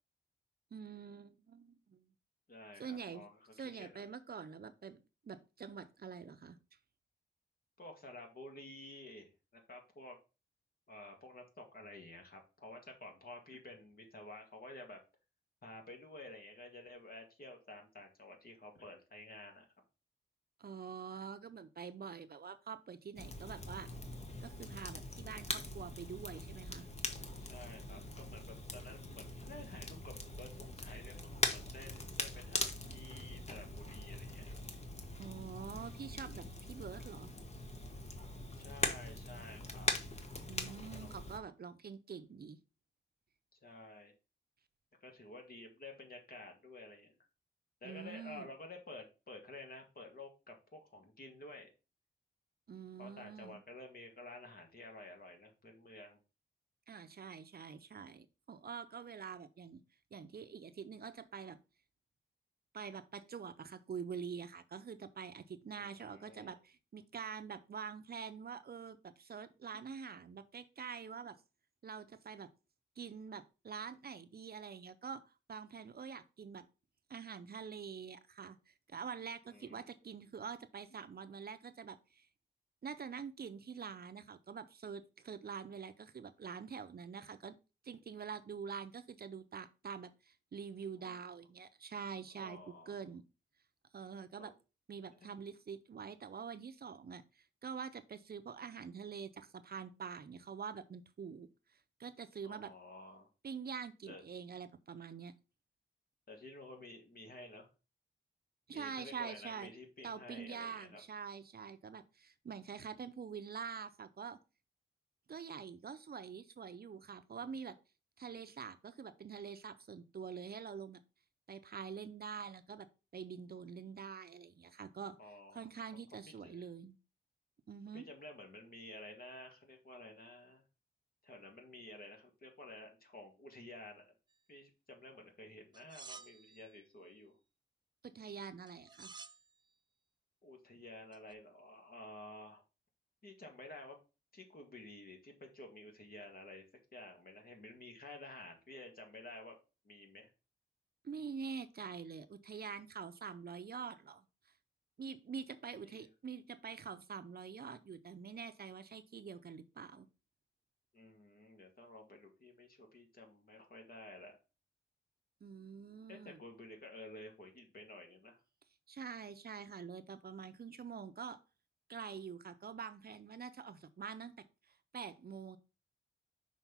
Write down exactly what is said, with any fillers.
อืมใช่ส่วนใหญ่ครับก็ก็ส่วนใหญ่ไปขี้เกียจครับเมื่อก่อนแล้วแบบไปแบบจังหวัดอะไรเหรอคะพวกสระบุรีนะครับพวกเอ่อพวกน้ำตกอะไรอย่างเงี้ยครับเพราะว่าแต่ก่อนพ่อพี่เป็นวิศวะเขาก็จะแบบพาไปด้วยอะไรเงี้ยก็จะได้แวะเที่ยวตามต่างจังหวัดที่เขาเปิดใช้งานนะครับอ๋อก็เหมือนไปบ่อยแบบว่าพ่อเปิดที่ไหนก็แบบว่าก็คือพาแบบที่บ้านครอบครัวไปด้วยใช่ไหมคะใช่ครับก็เหมือนแบบตอนนั้นเหมือนได้ถ่ายรูปกับเบิร์ดธงชัยด้วยมั้งเหมือนได้ได้ไปถ่ายที่สระบุรีอะไรเงี้ยครับอ๋อพี่ชอบแบบพี่เบิร์ดเหรอใช่ใช่ครับอืมเขาก็แบบร้องเพลงเก่งดีใช่แล้วก็ถือว่าดีได้บรรยากาศด้วยอะไรเงี้ยแล้อืวก็ได้เออเราก็มได้เปิดเปิดเขาเลยกนะเปิดโลกกับพวกของกินด้วย อืเพราะต่างจังหวัดก็ม เริ่มมีร้านอาหารที่อร่อยอร่อยนะพื้นเมืองอ่าใช่ใช่ใช่ของอ้อก็เวลาแบบอย่างอย่างที่อีกอาทิตย์หนึ่งอ้อจะไปแบบไปแบบประจวบอะค่ะกุยบุรีอะค่ะก็คือจะไปอาทิตย์หน้าอืใช่ไหมอ้อก็จะแบบมมีการแบบวางแพลนว่าเออแบบเซิร์ชร้านอาหารแบบใกล้ๆว่าแบบเราจะไปแบบกินแบบร้านไหนดีอะไรอย่างเงี้ยก็วางแพลนว่าเอออยากกินแบบอาหารทะเลอะค่ะก็วันแรกก็อืคิดว่าจะกินมคืออ้อจะไปสามวันวันแรกก็จะแบบ น่าจะนั่งกินที่ร้านนะคะก็แบบเซิร์ชเซิร์ชร้านไว้แล้วก็คือแบบร้านแถวนั้นนะคะก็จริงๆเวลาดูร้านก็คือจะดูตามตามแบบรีวิวอ๋ดาวอย่างเงี้ยอใช่ใช่ อ๋อ กูเกิล เออก็แบบมีแบบทำลิสต์ไว้แต่ว่าวันที่สองอ่ะก็ว่าจะไปซื้อพวกอาหารทะเลจากสะพานป่าอย่างเงี้ยเขาว่าแบบมันถูกก็จะซื้ออ๋อมาแบบปิ้งย่างกินแต่เองอะไรแบบประมาณเนี้ยแต่ที่นู้นก็มีมีให้เนาะมีใช่เขาเรียกใช่ว่าอะไรนะใช่มีที่ปิ้งเตาปิ้งให้อะไรย่างอย่างเงี้ยครับใช่ใช่ก็แบบเหมือนคล้ายๆเป็นพูลวิลล่าค่ะก็ก็ใหญ่ก็สวยสวยอยู่ค่ะเพราะว่ามีแบบทะเลสาบก็คือแบบเป็นทะเลสาบส่วนตัวเลยให้เราลงแบบไปพายเล่นได้แล้วก็แบบไปบินโดรนเล่นได้อะไรอย่างเงี้ยค่ะก็อ๋อค่อนข้างที่จะสเพราะพี่จะวยเลยอือฮึเพราะพี่จำได้เหมือนมันมีอะไรนะเขาเรียกว่าอะไรนะแถวนั้นมันมีอะไรนะครับเรียกว่าอะไรนะของอุทยานอ่ะพี่จำได้เหมือนเคยเห็นนะว่ามีอุทยานสวยๆอยู่อุทยานอะไรอะคะอุทยานอะไรเหรอเออ พี่จำไม่ได้ว่าที่กุยบุรีหรือที่ประจวบมีอุทยานอะไรสักอย่างไหมนะเห็นมันมีค่ายทหารพี่ยังจำไม่ได้ว่ามีไหมไม่แน่ใจเลยอุทยานเขาสามร้อยยอดเหรอมีมีจะไปอุทยมีจะไปเขาสามร้อยยอดอยู่แต่ไม่แน่ใจว่าใช่ที่เดียวกันหรือเปล่า อืมเดี๋ยวต้องลองไปดูพี่ไม่ชัวร์พี่จำไม่ค่อยได้ละอืเอ๊ะแต่กุยมบุรีก็เออเลยหัวหินไปหน่อยนึงนะใช่ใช่ค่ะเลยไปประมาณครึ่งชั่วโมงก็ไกลอยู่ค่ะก็บางแพลนว่าน่าจะออกจากบ้านตั้งแต่แปดโมง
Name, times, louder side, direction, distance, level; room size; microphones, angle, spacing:
voice 1, 0.7-2.1 2.8-3.2 3.6-5.0 5.3-6.6 20.6-23.9 24.4-26.9 35.2-37.3 40.5-42.6 47.8-48.5 52.7-53.6 56.9-59.8 60.1-61.6 62.7-71.4 71.8-72.5 73.0-76.7 77.1-82.3 82.8-87.6 87.8-93.2 93.9-94.5 94.9-101.5 102.0-102.7 103.4-105.3 108.7-109.7 110.0-114.4 115.3-117.7 118.2-121.0 121.5-122.9 123.1-125.2 125.5-127.0 127.7-128.0 138.0-139.1 151.0-154.3 155.0-160.1 165.4-166.4 168.9-171.4 171.9-174.4 174.9-175.6, right 6 dB, 55° right, 0.7 m, -46 dB
voice 2, 2.5-4.0 7.8-10.2 10.9-15.0 15.6-19.7 27.4-34.5 38.6-39.9 41.0-41.2 43.6-44.1 45.0-47.1 47.8-51.7 53.0-56.2 65.7-66.5 79.5-79.9 90.9-91.1 92.3-92.9 94.4-94.5 95.2-95.3 102.4-103.3 104.1-104.2 106.3-107.7 108.7-111.0 118.3-118.4 125.2-125.7 126.4-126.7 127.9-130.6 131.2-134.1 134.5-137.3 140.4-142.6 143.2-144.0 144.3-146.6 146.9-149.6 149.8-150.3 155.8-156.0 160.9-164.4 166.1-168.4, left 2 dB, 50° left, 2.1 m, -52 dB
Crackle, 23.2-41.4, left 2 dB, 35° left, 1.2 m, -42 dB
sound 1, 135.7-136.7 138.7-139.4 141.1-141.3, right 4 dB, 25° right, 0.4 m, -52 dB
6.0 x 4.5 x 5.7 m
wide cardioid pair, 115°, 19 cm